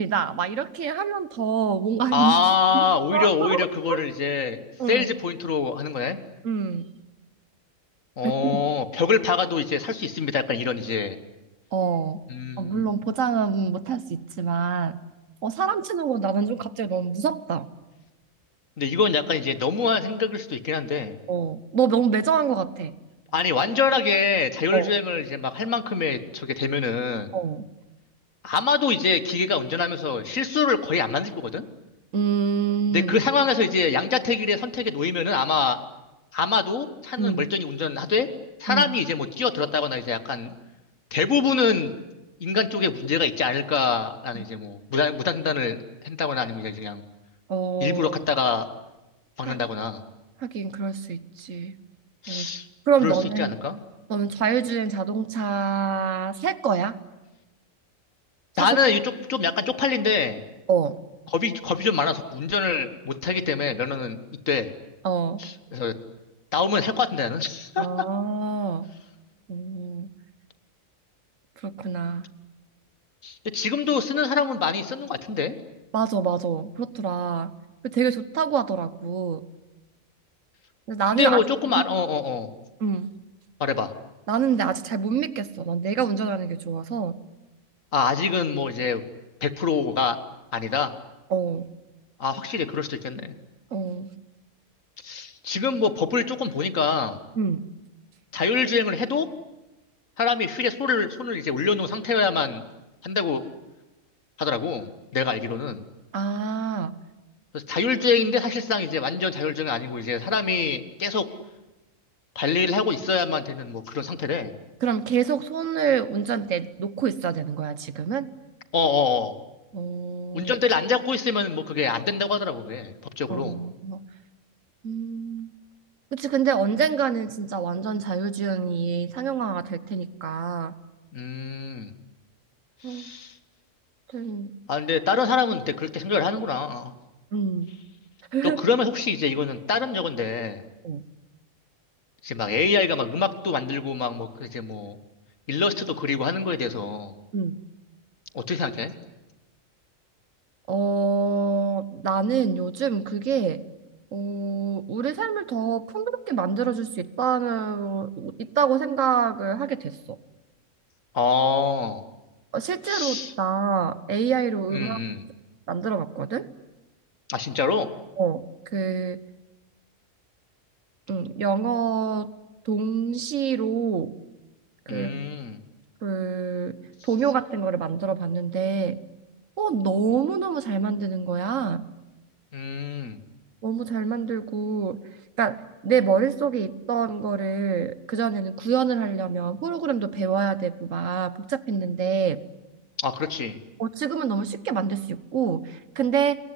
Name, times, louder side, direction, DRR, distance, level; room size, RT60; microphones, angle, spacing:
voice 1, 0.0-2.3 2.7-2.8 3.1-4.0 4.8-5.1 6.4-6.9 8.2-8.6 11.7-12.2 12.6-15.0 15.4-17.7 21.3-22.9 24.7-24.9 27.3-27.7 32.1-33.2 37.2-37.5 38.7-38.9 44.3-44.4 47.5-48.2 49.4-49.6 50.4-51.8 52.3-52.5 52.9-53.5 54.1-57.0 60.7-61.0 65.0-65.4 67.8-68.9 69.5-70.1 71.6-72.3 75.9-77.5 77.8-79.5 80.9-81.4 82.8-83.1 84.3-87.2 91.3-91.7 93.7-94.1 97.4-97.6 106.1-107.0 114.8-118.3 119.7-120.5 123.3-124.0 124.8-125.5 126.1-130.8 132.8-133.1 134.1-134.5 137.3-137.7 138.3-138.6 140.8-141.0 147.3-147.6 150.7-153.6 154.1-160.0 162.5-165.0 165.7-166.5 168.2-168.5 168.7-169.2 171.1-172.3 172.7-174.1 174.9-175.1 176.0-176.8 177.0-179.0 179.6-181.9 183.6-185.0 185.4-192.4 193.8-196.4, right 6 dB, 75° right, 15 dB, 1.5 m, -26 dB
voice 2, 2.1-6.2 8.2-11.2 12.3-12.8 18.8-21.2 23.3-27.3 28.4-31.7 32.9-35.8 36.3-38.3 38.6-40.5 41.1-41.9 42.4-45.8 46.0-47.0 47.8-48.7 49.4-50.0 52.2-52.7 53.0-53.8 58.6-60.4 61.3-64.2 64.5-64.7 65.4-65.9 66.5-67.9 73.2-75.5 81.1-82.5 83.6-83.9 87.9-89.0 89.4-90.2 90.5-90.9 92.2-93.3 95.0-97.2 98.3-99.3 100.2-102.6 103.0-103.4 104.4-105.8 107.5-111.3 112.4-114.5 118.7-119.3 120.3-123.6 131.1-131.9 132.8-133.3 134.7-136.9 138.4-140.6 142.2-145.0 145.5-147.1 148.3-148.9 161.1-162.0 162.9-163.3 164.7-165.2 167.3-167.9 174.9-175.6 182.5-183.2 193.0-193.6, left 5 dB, 75° left, 12 dB, 2.0 m, -25 dB
27.5 x 22.5 x 9.7 m, 1.0 s
omnidirectional pair, 1.4 m